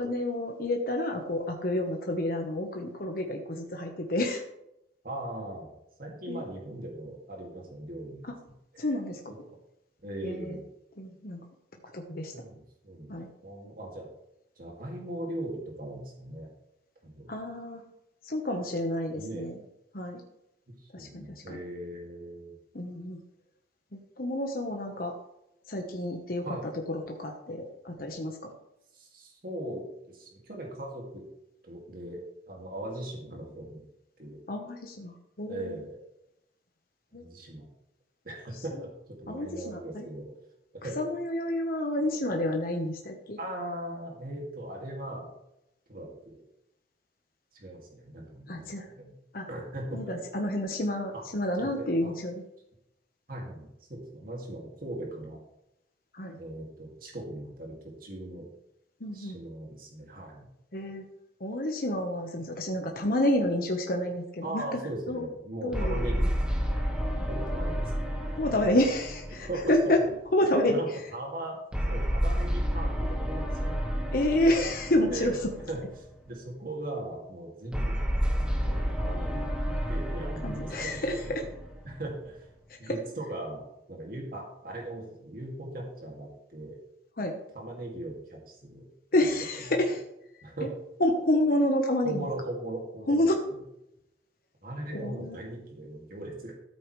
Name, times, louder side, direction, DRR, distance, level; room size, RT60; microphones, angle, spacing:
voice 1, 0.0-4.4 6.3-6.4 8.8-9.3 10.2-10.6 11.0-11.4 11.9-12.3 13.1-13.3 17.3-17.8 18.2-19.6 19.9-20.2 20.9-21.6 22.7-23.2 23.9-25.1 25.7-26.4 26.9-28.5 34.5-35.8 37.1-37.2 39.3-40.0 41.0-43.4 48.5-48.9 49.3-49.5 49.9-52.4 56.1-56.4 59.0-59.4 60.7-61.0 61.4-64.8 65.1-65.3 65.6-66.0 67.2-67.3 68.3-70.0 70.3-70.7 74.1-75.3 80.4-81.2 82.7-83.0 87.2-87.4 89.1-90.0 90.6-90.7 91.0-92.2 93.1-93.4 94.9-95.4, left 1 dB, 55° left, 2 dB, 1.2 m, -29 dB
voice 2, 5.0-5.7 6.0-8.3 8.7-8.9 10.0-10.7 12.3-14.1 14.6-16.5 17.0-17.4 19.1-19.5 20.8-22.5 26.4-26.7 28.9-31.2 31.6-32.2 32.5-33.8 34.2-34.4 35.5-36.0 37.2-37.7 38.2-40.4 40.7-41.0 43.4-45.3 45.9-46.4 47.5-48.6 48.9-49.1 49.5-50.2 51.1-51.2 51.6-52.1 53.3-55.4 56.4-58.5 59.1-60.5 64.4-66.4 67.3-68.0 68.3-68.4 69.5-70.1 70.4-71.6 71.9-73.7 75.1-75.4 75.7-78.0 78.4-79.5 79.8-81.5 81.8-82.5 82.8-86.8 87.5-88.8 89.2-89.7 90.4-90.7 92.0-93.6 94.6-96.5, right 1 dB, 55° right, -1 dB, 2.4 m, -39 dB
sound 1, 65.7-70.3 71.7-76.1 77.7-82.3, equal, 5° right, 1.6 m, -30 dB
13.5 x 8.8 x 3.3 m, 0.83 s
head